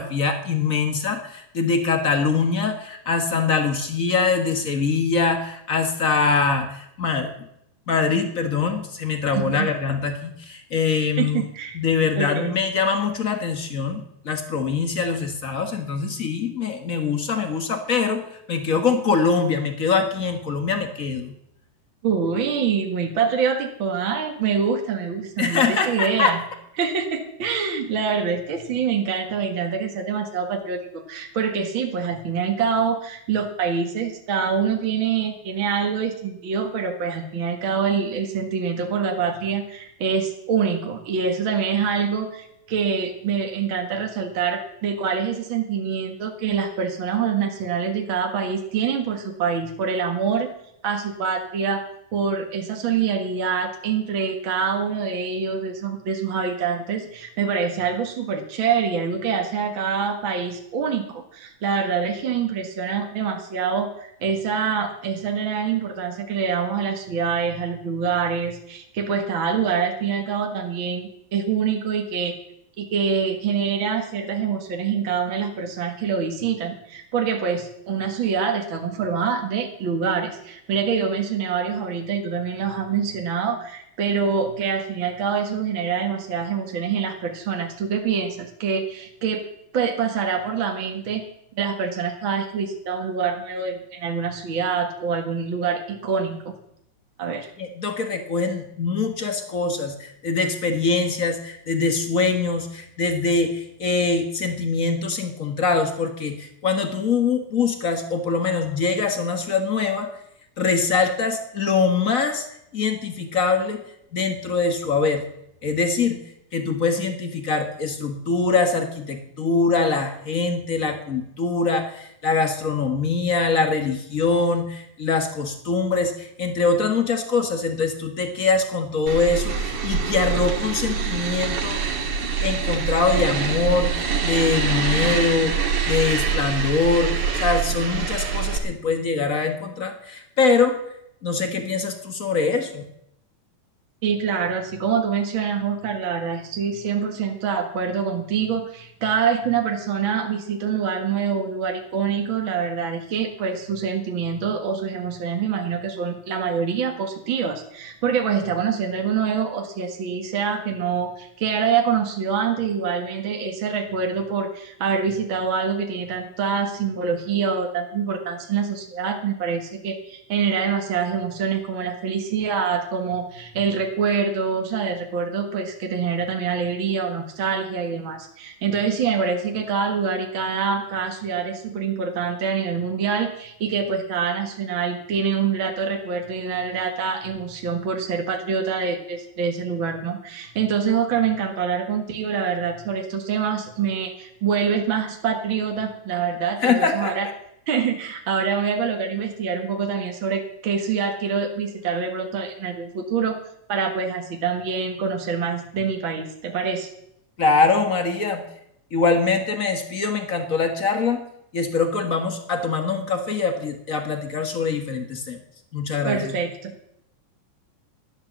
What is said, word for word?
geografía inmensa, desde Cataluña hasta Andalucía, desde Sevilla hasta Madrid, perdón, se me trabó la garganta aquí. Eh, de verdad me llama mucho la atención las provincias, los estados, entonces sí, me, me gusta, me gusta, pero me quedo con Colombia, me quedo aquí, en Colombia me quedo. Uy, muy patriótico, ¿ah? Me gusta, me gusta, me gusta esa idea. La verdad es que sí, me encanta, me encanta que sea demasiado patriótico, porque sí, pues al fin y al cabo los países, cada uno tiene, tiene algo distintivo, pero pues al fin y al cabo el, el sentimiento por la patria es único, y eso también es algo que me encanta resaltar, de cuál es ese sentimiento que las personas o los nacionales de cada país tienen por su país, por el amor a su patria, por esa solidaridad entre cada uno de ellos, de, esos, de sus habitantes. Me parece algo súper chévere y algo que hace a cada país único. La verdad es que me impresiona demasiado esa, esa gran importancia que le damos a las ciudades, a los lugares, que pues cada lugar al fin y al cabo también es único y que, y que genera ciertas emociones en cada una de las personas que lo visitan. Porque pues una ciudad está conformada de lugares. Mira que yo mencioné varios ahorita y tú también los has mencionado, pero que al fin y al cabo eso genera demasiadas emociones en las personas. ¿Tú qué piensas? ¿Qué, qué pasará por la mente de las personas cada vez que visitan un lugar nuevo en alguna ciudad o algún lugar icónico? A ver. Siento que recogen muchas cosas, desde experiencias, desde sueños, desde eh, sentimientos encontrados, porque cuando tú buscas o por lo menos llegas a una ciudad nueva, resaltas lo más identificable dentro de su haber. Es decir, que tú puedes identificar estructuras, arquitectura, la gente, la cultura, la gastronomía, la religión, las costumbres, entre otras muchas cosas. Entonces tú te quedas con todo eso y te arroja un sentimiento encontrado de amor, de miedo, de esplendor. O sea, son muchas cosas que puedes llegar a encontrar, pero no sé qué piensas tú sobre eso. Sí, claro, así como tú mencionas, Oscar, la verdad estoy cien por ciento de acuerdo contigo. Cada vez que una persona visita un lugar nuevo, un lugar icónico, la verdad es que pues sus sentimientos o sus emociones me imagino que son la mayoría positivas, porque pues está conociendo algo nuevo, o si así sea que no, que ya lo haya conocido antes, igualmente ese recuerdo por haber visitado algo que tiene tanta simbología o tanta importancia en la sociedad, me parece que genera demasiadas emociones, como la felicidad, como el recuerdo recuerdo, o sea, de recuerdo pues que te genera también alegría o nostalgia y demás. Entonces sí, me parece que cada lugar y cada, cada ciudad es súper importante a nivel mundial y que pues cada nacional tiene un grato recuerdo y una grata emoción por ser patriota de, de, de ese lugar, ¿no? Entonces, Oscar, me encantó hablar contigo, la verdad, sobre estos temas. Me vuelves más patriota, la verdad. Entonces ahora Ahora voy a colocar a investigar un poco también sobre qué ciudad quiero visitar de pronto en algún futuro, para pues así también conocer más de mi país. ¿Te parece? Claro, María. Igualmente me despido, me encantó la charla y espero que volvamos a tomarnos un café y a, a platicar sobre diferentes temas. Muchas gracias. Perfecto.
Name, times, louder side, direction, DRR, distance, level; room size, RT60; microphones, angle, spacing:
voice 1, 0.0-7.3 7.9-11.4 11.7-18.2 18.5-21.3 25.4-26.4 97.6-110.1 110.6-112.4 112.7-113.8 114.1-115.2 115.6-116.2 116.5-132.0 132.4-137.1 137.4-140.7 141.2-142.9 196.6-197.1 207.4-208.4 208.9-211.2 211.5-215.4 215.7-216.3, left 4 dB, 55° left, 6 dB, 0.9 m, -23 dB
voice 2, 9.3-9.7 11.2-11.8 12.2-12.6 22.0-26.4 26.8-50.5 50.8-51.8 52.1-72.3 72.8-89.4 89.7-91.2 91.6-96.5 97.2-97.5 144.0-197.3 197.7-203.4 203.7-206.9 216.0-216.7, right 6 dB, 45° right, 3 dB, 1.9 m, -25 dB
sound 1, 129.1-138.6, right 6 dB, 65° right, 3.2 m, -25 dB
13.5 x 11.5 x 7.3 m, 0.76 s
omnidirectional pair, 3.9 m